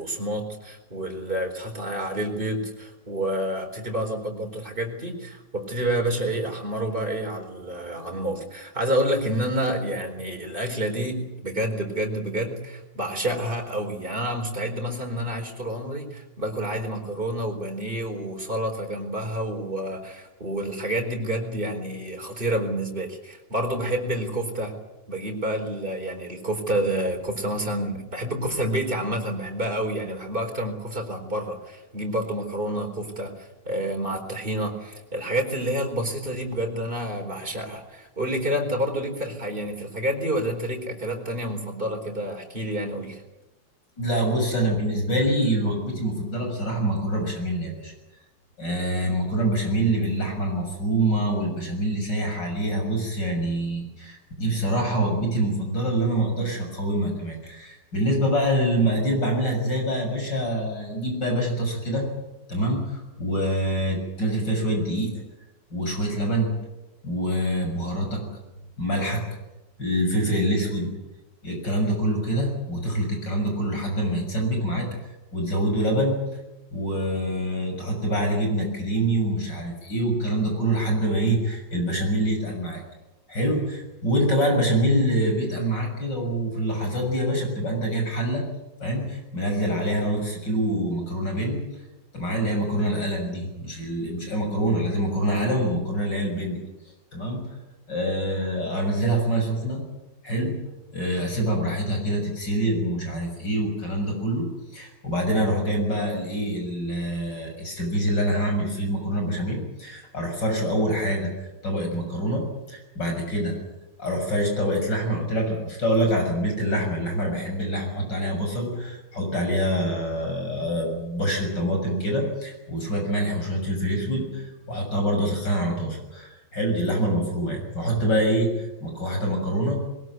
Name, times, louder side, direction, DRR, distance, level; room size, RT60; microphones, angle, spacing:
voice 1, 0.0-24.7 25.1-43.2, right 1 dB, 30° right, 3 dB, 4.4 m, -29 dB
voice 2, 44.0-47.9 48.6-62.1 62.5-65.1 65.7-66.5 67.0-68.3 68.8-69.2 69.8-70.9 71.4-74.9 75.3-76.2 76.7-82.8 83.3-88.4 88.8-91.6 92.1-96.6 97.1-97.4 97.9-99.8 100.2-100.6 100.9-113.6 114.0-129.8, right 1 dB, 85° left, 2 dB, 7.3 m, -25 dB
22.0 x 20.5 x 9.5 m, 1.0 s
omnidirectional pair, 1.9 m